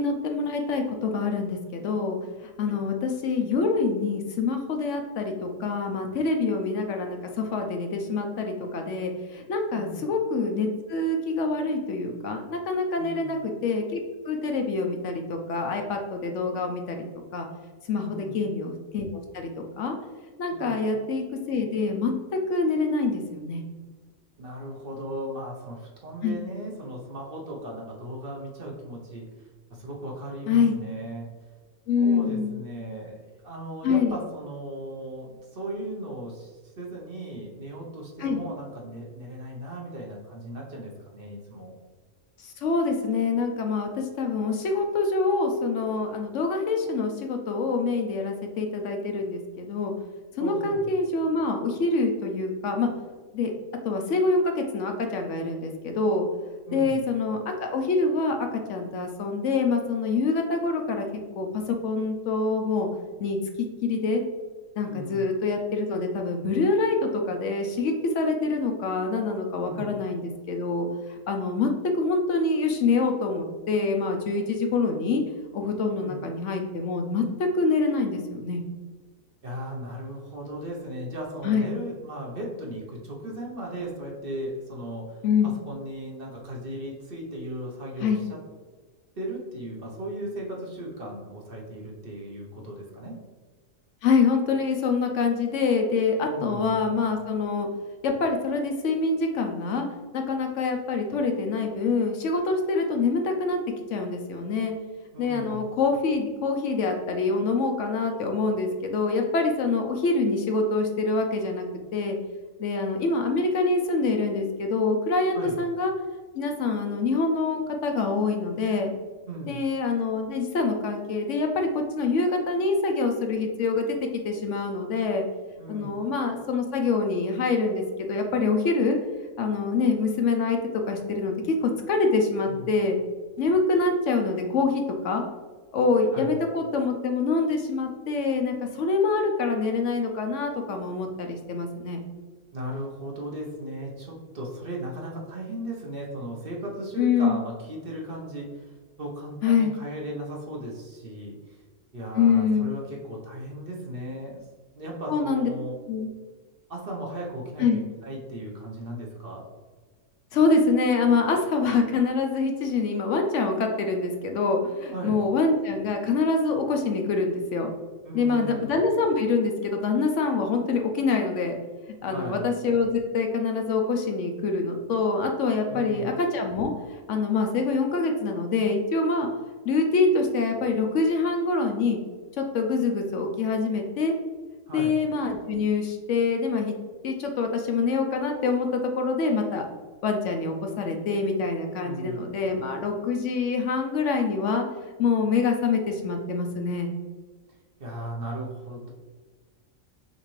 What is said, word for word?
乗ってもらいたいことがあるんですけど、あの、私、夜にスマホであったりとか、まあ、テレビを見ながらなんかソファーで寝てしまったりとかで、なんかすごく寝つきが悪いというか、なかなか寝れなくて、結局テレビを見たりとか、iPad で動画を見たりとか、スマホでゲームをゲームをしたりとか、なんかやっていくせいで、全く寝れないんですよね。なるほど。まあ、その布団はい。でね、そのスマホとかなんか動画見ちゃう気持ち、ま、すごくわかりますはい。ね。うそうですん。ね。あの、やっぱはい。その、そういうのをせずに寝ようとしてはい。も、なんかね寝れないなみたいな感じになっちゃうんですかね、いつも。そうですね。なんか、まあ、私多分お仕事上、その、あの、動画編集のお仕事をメインでやらせていただいてるんですけど、その関おお。係上、まあ、お昼というか、まあ、で、あとは生後よんかげつの赤ちゃんがいるんですけど、で、うん。その、赤お昼は赤ちゃんと遊んで、まあ、その夕方頃から結構パソコンともうに付きっきりで、なんかうん。ずっとやってるので、多分ブルーライトとかで刺激されてるのか、何なのかわからうん。ないんですけど、あの、全く本当に、よし寝ようと思って、まあ、じゅういちじ頃にお布団のうん。中に入っても、全く寝れないんですよね。いやー、なるほどですね。じゃあ、そのはい。寝る、まあ、ベッドに行く直前まで、そうやって、その、うん。パソコンになんかかじりついていろいろ作はい。業しちゃってるっていう、まあ、そういう生活習慣をされているっていうことですかね？はい、本当にそんな感じで、で、あとは、うん。まあ、その、やっぱりそれで睡眠時間がなかなかやっぱり取れてない分、仕事してると眠たくなってきちゃうんですよね。で、あの、うん。コーヒーコーヒーであったりを飲もうかなって思うんですけど、やっぱりその、お昼に仕事をしてるわけじゃなくて、で、あの、今アメリカに住んでいるんですけど、クライアンはい。トさんが皆さん、あの、日本の方が多いので、うん。で、あの、で、時差の関係で、やっぱりこっちの夕方に作業する必要が出てきてしまうので、あの、うん。まあ、その作業に入るんですけど、やっぱりお昼、あのね、娘の相手とかしてるので、結構疲れてしまって、眠くなっちゃうので、コーヒーとかをやはい。めとこうと思っても飲んでしまって、なんかそれもあるから寝れないのかなとかも思ったりしてますね。なるほどですね。ちょっとそれなかなか大変ですね。その生活習慣、うん。まあ、聞いてる感じ、そう簡単にはい。変えれなさそうですし、いやうー、それん。は結構大変ですね。すやっぱそそうなんでの、うん。朝も早く起きないといはい。けないっていう感じなんですか？そうですね。あ、まあ、朝は必ずしちじに今ワンちゃんを飼ってるんですけど、はい。もうワンちゃんが必ず起こしに来るんですよ。うで、まあ、だん。旦那さんもいるんですけど、旦那さんはほんとに起きないので、あの、はい。私を絶対必ず起こしに来るのと、あとはやっぱりうん。赤ちゃんも、あの、まあ、生後よんかげつなので、一応、まあ、ルーティンとしてはやっぱりろくじはん頃にちょっとぐずぐず起き始めて、はい。で、まあ、授乳して、で、ま、ひで、ちょっと私も寝ようかなって思ったところで、またワンちゃんに起こされてみたいな感じなうん。ので、まあ、ろくじはんぐらいにはもう目が覚めてしまってますね。いや、なるほど。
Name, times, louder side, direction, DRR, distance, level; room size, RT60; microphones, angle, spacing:
voice 1, 0.0-2.2 2.6-17.0 17.3-17.5 17.9-19.5 19.8-19.9 20.4-22.1 22.5-23.6 26.2-26.4 30.5-30.8 31.9-32.5 33.8-34.1 38.2-38.4 42.4-49.9 50.4-52.9 53.3-53.5 53.8-56.2 56.7-61.1 61.4-62.9 63.2-64.2 64.8-70.9 71.3-71.7 71.9-75.2 75.5-78.6 81.4-81.7 85.2-85.5 88.0-88.2 94.0-97.7 98.0-99.9 100.1-103.6 103.9-104.7 105.2-111.7 111.9-112.2 112.6-115.9 116.3-118.9 119.5-124.0 124.2-125.2 125.7-129.0 129.4-130.6 130.8-133.0 133.4-135.2 135.7-142.0 147.0-147.4 149.4-149.7 152.1-152.7 155.1-155.5 155.9-156.1 157.6-157.8 160.3-167.7 168.1-171.6 172.0-176.7 177.1-179.3 179.6-182.0 182.4-184.1 184.7-186.7 187.0-189.6 190.0-194.6 195.0-196.9, left 4 dB, 70° left, 4 dB, 0.9 m, -25 dB
voice 2, 9.7-10.1 13.0-13.4 18.0-18.4 20.5-20.9 24.4-29.3 29.7-31.3 32.0-33.2 33.4-41.8 50.4-50.9 56.7-57.0 64.8-65.3 69.6-70.0 75.9-76.2 79.4-88.4 89.2-93.1 96.2-96.9 105.1-105.6 115.3-115.6 119.3-119.6 125.6-126.0 132.5-132.7 136.1-136.3 142.5-148.7 149.0-151.6 151.9-154.4 154.7-155.7 156.7-159.4 164.9-165.2 168.0-168.8 172.1-172.5 175.7-176.1 184.7-185.0 191.8-192.2 197.8-198.9, right 1 dB, 50° right, -2 dB, 1.0 m, -36 dB
6.5 x 2.6 x 3.1 m, 1.4 s
omnidirectional pair, 1.4 m